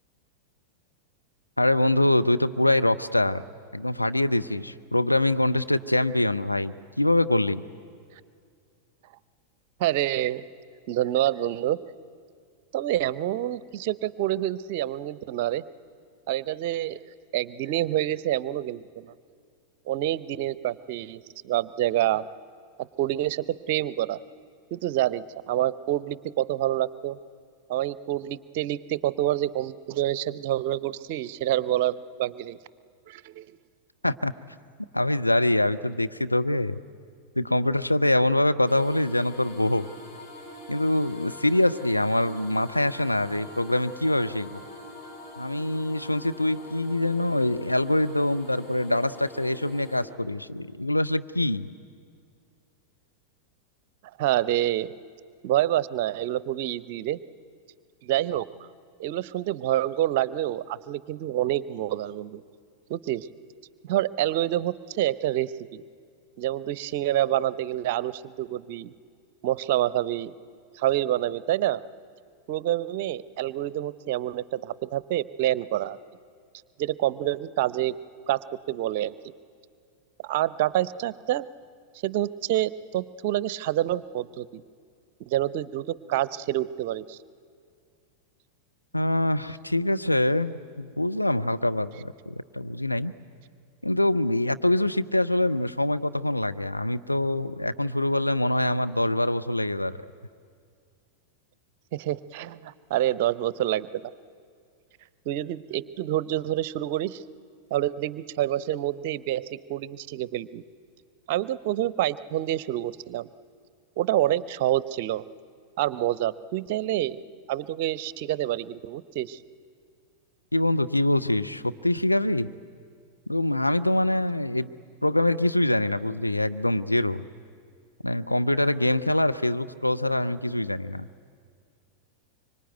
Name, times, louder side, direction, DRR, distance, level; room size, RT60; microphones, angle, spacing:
voice 1, 1.6-3.4 3.7-7.6 34.0-34.3 34.9-36.8 37.4-39.9 40.7-44.6 45.4-51.7 88.9-93.1 93.8-100.0 120.5-122.5 123.3-124.7 125.0-127.2 128.0-131.1, left 1 dB, 85° left, 9 dB, 0.6 m, -24 dB
voice 2, 9.8-10.4 10.9-11.8 12.7-15.6 16.3-17.0 17.3-19.1 19.9-22.3 22.8-24.2 24.7-27.2 27.7-32.6 33.1-33.6 54.2-54.9 55.4-57.2 58.0-58.7 59.0-62.4 62.9-63.3 63.8-65.8 66.4-68.9 69.4-70.3 70.8-71.8 72.5-76.0 76.8-78.0 78.3-79.1 80.2-81.5 82.0-84.6 85.3-87.2 101.9-104.1 105.3-107.2 107.7-110.6 111.3-113.3 114.0-115.2 115.8-117.2 117.5-119.4, right 13 dB, 50° right, 19 dB, 0.7 m, -27 dB
sound 1, 38.7-50.0, left 1 dB, 35° left, 3.5 m, -44 dB
24.5 x 24.0 x 9.2 m, 2.2 s
figure-of-eight pair, 90°, 0 cm